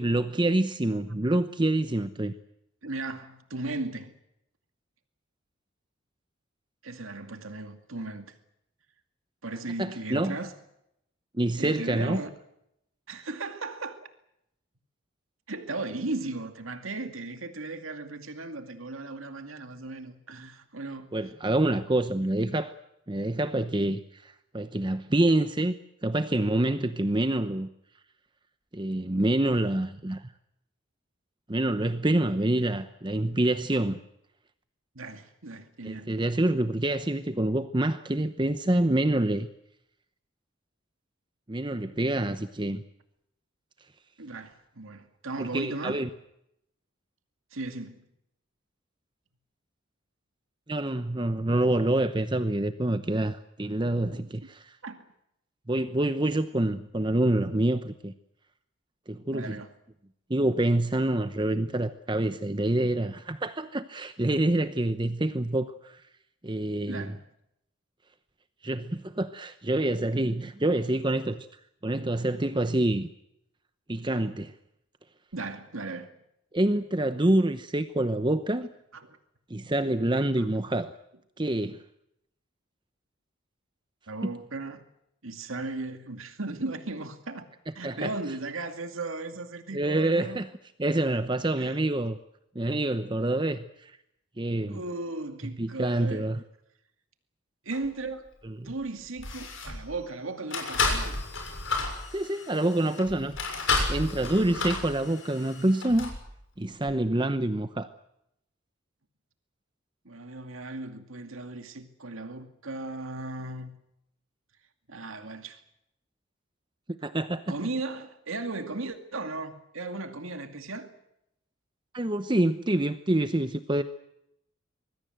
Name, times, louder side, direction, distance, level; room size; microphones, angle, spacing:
voice 1, 0.0-2.3 9.8-10.4 11.3-12.2 21.1-22.7 23.1-25.7 26.0-27.7 28.7-30.3 31.5-34.0 35.8-39.5 41.5-42.8 45.4-46.1 50.7-54.8 55.7-58.1 59.1-59.6 60.3-66.0 66.4-67.1 68.6-71.5 71.8-73.1 73.9-74.5 76.5-78.7 79.5-80.9 81.4-81.8 87.8-88.1 89.7-90.5 90.8-92.2 92.5-94.0 94.4-94.8 95.6-96.4 98.4-98.7 102.1-103.3 103.9-106.2 106.6-107.9 117.0-117.5 121.9-123.8, right 1 dB, 25° right, 0.8 m, -27 dB
voice 2, 2.8-4.2 6.8-8.3 9.4-10.5 11.6-12.3 13.1-14.0 15.5-21.1 35.0-36.1 44.2-46.0 47.5-48.0 54.1-54.5 54.8-55.1 59.3-59.7 66.9-67.2 75.3-76.1 78.9-79.2 80.4-80.5 84.1-84.8 85.2-87.5 87.7-90.4 91.6-91.8 94.7-96.3 97.6-98.3 98.6-101.2 110.0-113.7 114.9-115.6 117.5-120.9, right 2 dB, 90° right, 2.3 m, -36 dB
sound 1, 97.7-97.9 98.7-98.8 99.2-99.9 100.5-106.2 106.8-106.9, left 3 dB, 70° left, 6.8 m, -32 dB
25.5 x 20.5 x 7.9 m
head